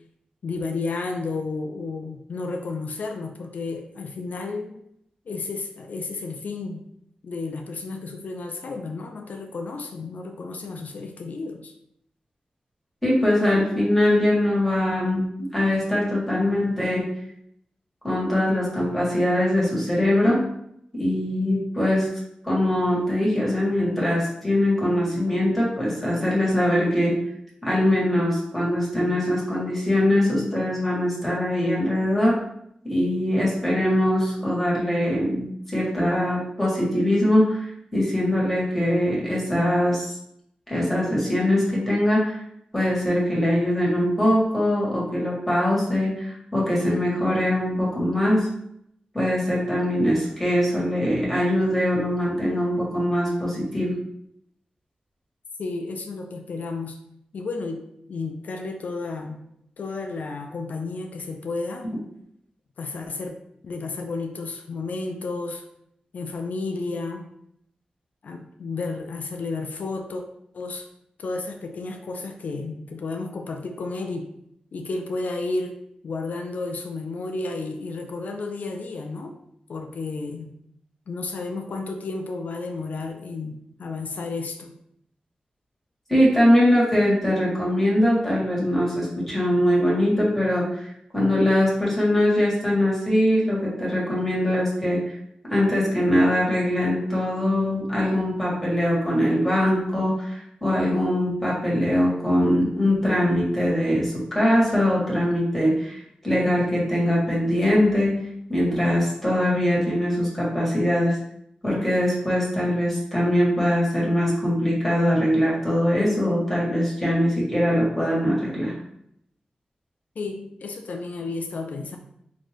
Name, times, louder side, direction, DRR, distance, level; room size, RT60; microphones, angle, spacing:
voice 1, 0.4-4.8 5.3-6.8 7.2-11.7 55.6-57.0 57.3-57.8 58.1-59.4 59.8-61.9 62.8-63.4 63.6-65.6 66.1-67.3 68.2-70.2 70.5-70.9 71.2-74.3 74.7-79.3 79.7-80.5 81.1-84.7 120.2-122.0, left 3 dB, 70° left, 4 dB, 0.4 m, -32 dB
voice 2, 13.0-15.2 15.5-17.0 18.0-20.4 20.9-22.1 22.4-27.2 27.6-32.3 32.8-35.5 35.7-37.6 37.9-40.1 40.7-42.4 42.7-48.5 49.1-53.9 86.1-90.8 91.1-95.0 95.5-108.2 108.5-111.2 111.6-118.7, left 1 dB, 5° left, -6 dB, 1.4 m, -22 dB
3.8 x 2.6 x 3.3 m, 0.74 s
wide cardioid pair, 115°, 3 cm